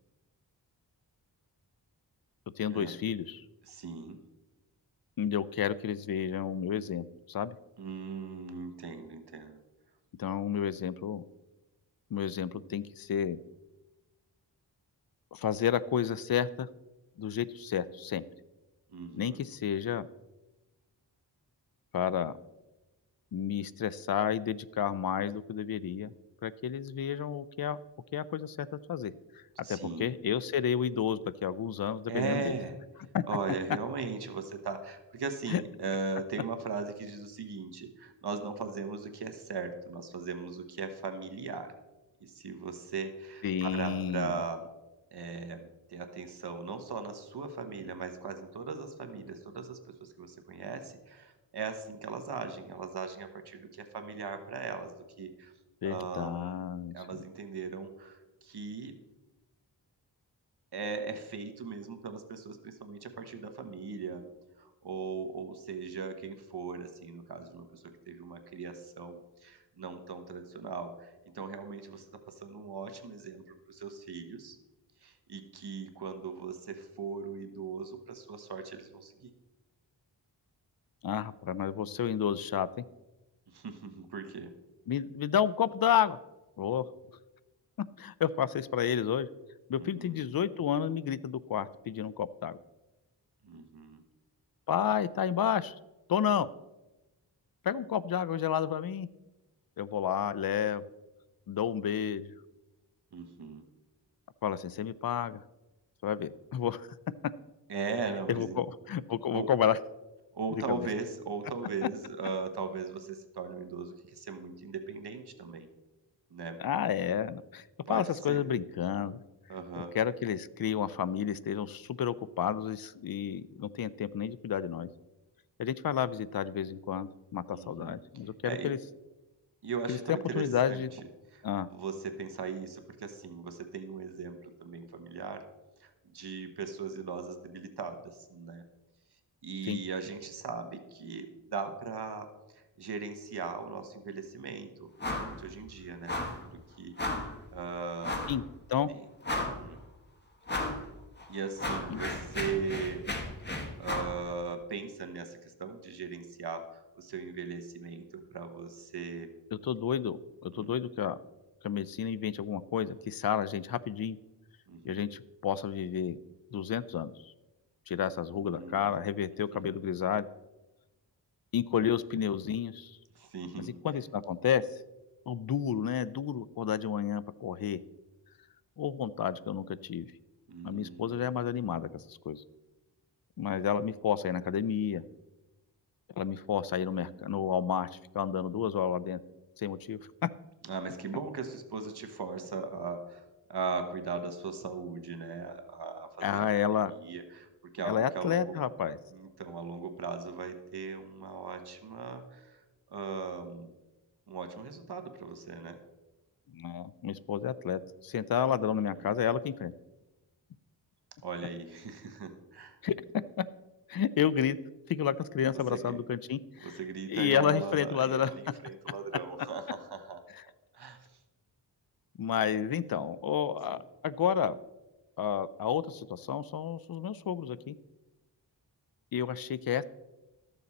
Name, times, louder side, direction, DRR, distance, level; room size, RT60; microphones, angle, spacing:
voice 1, 2.6-3.4 5.2-7.6 10.2-11.2 12.1-13.4 15.3-16.7 17.2-18.2 19.1-20.1 21.9-22.4 23.3-26.1 26.4-27.8 28.1-29.4 29.7-32.6 33.1-33.2 35.5-35.6 43.4-44.4 55.8-57.2 81.0-82.8 84.9-86.2 86.6-86.8 88.0-89.3 89.7-92.6 94.7-95.7 96.1-96.5 97.6-99.1 99.8-100.8 101.5-102.3 104.4-105.4 106.0-106.9 108.3-109.8 110.7-110.9 116.6-119.2 119.9-124.9 125.6-128.8 129.9-130.9 131.4-131.7 139.7-139.8 148.3-148.4 148.7-148.9 151.9-152.0 159.5-161.2 161.6-164.2 164.8-166.2 166.5-167.3 167.9-170.3 171.5-173.0 173.6-174.8 175.3-177.8 178.8-180.1 180.6-182.4 183.4-185.0 186.2-189.2 189.6-190.0 196.2-196.9 197.8-199.0 206.5-209.7 212.8-213.0 213.4-213.5 213.9-214.6 214.9-216.8 217.1-218.3 222.2-224.6 225.2-227.8 229.1-229.8, left 9 dB, 55° left, 18 dB, 0.5 m, -31 dB
voice 2, 3.6-4.2 7.8-9.6 18.9-19.4 29.6-30.2 32.1-32.8 33.3-41.7 42.2-44.7 45.1-54.9 55.2-55.5 55.8-56.6 56.9-59.0 60.7-64.3 64.6-74.6 75.0-79.3 83.5-84.5 89.8-90.2 93.4-94.0 103.1-103.7 107.7-108.6 109.3-109.5 110.3-115.7 116.3-116.6 117.9-118.4 119.5-119.9 127.5-128.0 128.4-128.7 129.6-131.0 131.3-131.4 131.7-135.4 135.8-138.6 139.4-142.3 142.5-146.1 146.4-147.2 147.5-148.3 148.9-149.0 149.4-149.8 151.3-153.0 153.8-159.3 160.5-160.8 164.7-165.1 168.4-169.0 169.5-169.7 173.1-173.8 180.5-181.3 190.6-193.2 193.5-196.5 196.9-198.6 199.1-202.6 202.9-203.7 204.3-205.8 209.0-209.1 211.2-212.8 215.5-216.0 216.6-220.2 220.7-221.1 223.0-223.1 223.7-223.8, right 5 dB, 65° right, 8 dB, 1.1 m, -39 dB
sound 1, 145.0-145.4 145.6-145.7 146.1-146.4 147.0-147.3 148.0-148.4 148.8-148.9 149.2-149.8 150.5-150.8 151.2-154.2, left 1 dB, 25° left, 1.6 m, -34 dB
13.0 x 6.9 x 4.1 m, 1.1 s
wide cardioid pair, 70°, 43 cm